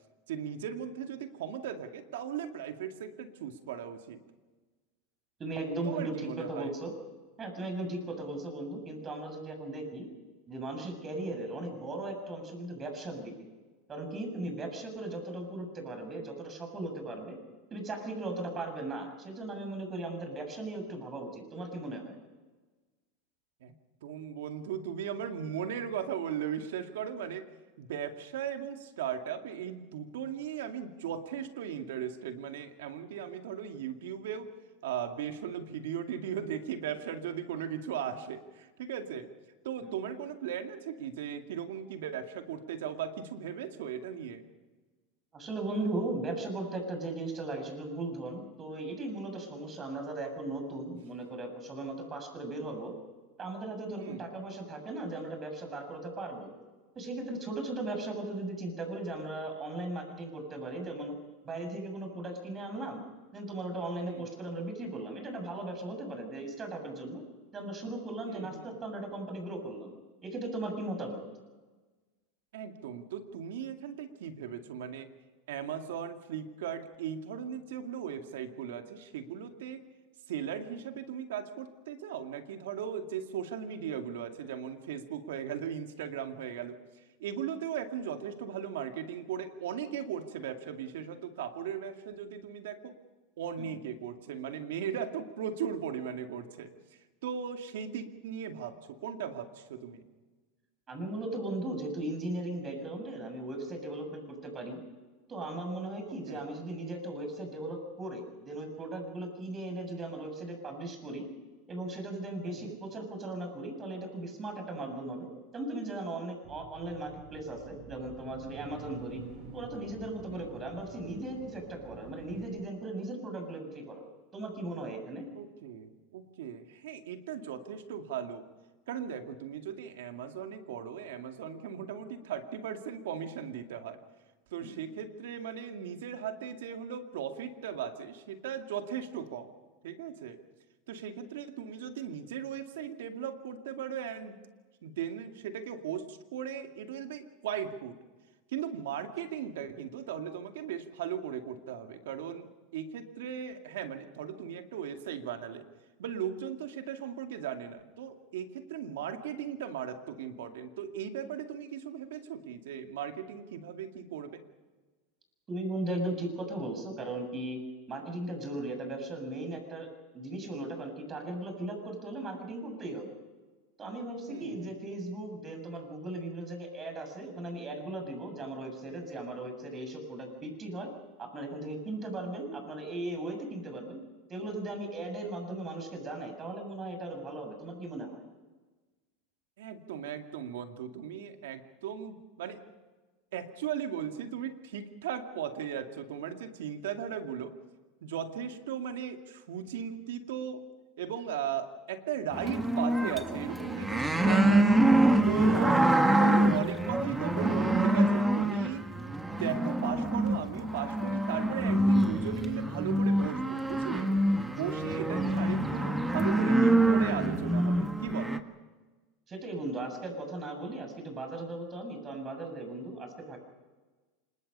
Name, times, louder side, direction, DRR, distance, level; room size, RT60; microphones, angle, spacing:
voice 1, 0.3-4.2 5.8-6.7 11.2-11.3 23.6-23.7 24.0-27.5 27.8-34.5 34.8-39.3 39.6-44.4 54.0-54.3 64.0-64.3 68.2-68.7 72.5-75.1 75.5-79.8 80.3-86.8 87.2-92.9 93.4-96.7 97.2-100.0 106.3-106.4 112.4-112.8 120.3-120.5 125.3-128.4 128.9-134.0 134.5-139.5 139.8-140.4 140.9-144.4 144.8-148.0 148.5-155.6 156.0-164.4 174.3-174.7 189.6-192.6 193.3-197.5 198.0-200.6 201.0-204.7 205.2-205.8 206.1-208.9 209.3-214.1 214.5-218.4, right 9 dB, 80° right, 6 dB, 2.3 m, -37 dB
voice 2, 5.4-6.9 7.4-10.1 10.5-13.3 13.9-17.4 17.7-22.2 39.8-40.0 45.3-52.9 53.4-56.5 57.0-61.1 61.4-63.0 63.3-67.2 67.5-69.9 70.2-71.2 93.6-93.8 100.9-104.8 105.3-111.3 111.7-119.2 119.5-124.0 124.3-125.3 134.6-134.8 165.5-167.6 167.9-169.9 170.1-173.1 173.8-180.9 181.2-184.0 184.3-188.2 219.3-223.4, right 2 dB, 25° right, 5 dB, 7.1 m, -37 dB
sound 1, 116.4-122.5, right 5 dB, 60° right, 7.1 m, -49 dB
sound 2, 202.3-218.4, right 1 dB, 10° right, 1.6 m, -26 dB
26.5 x 21.0 x 5.6 m, 1.3 s
supercardioid pair, 115°, 0 cm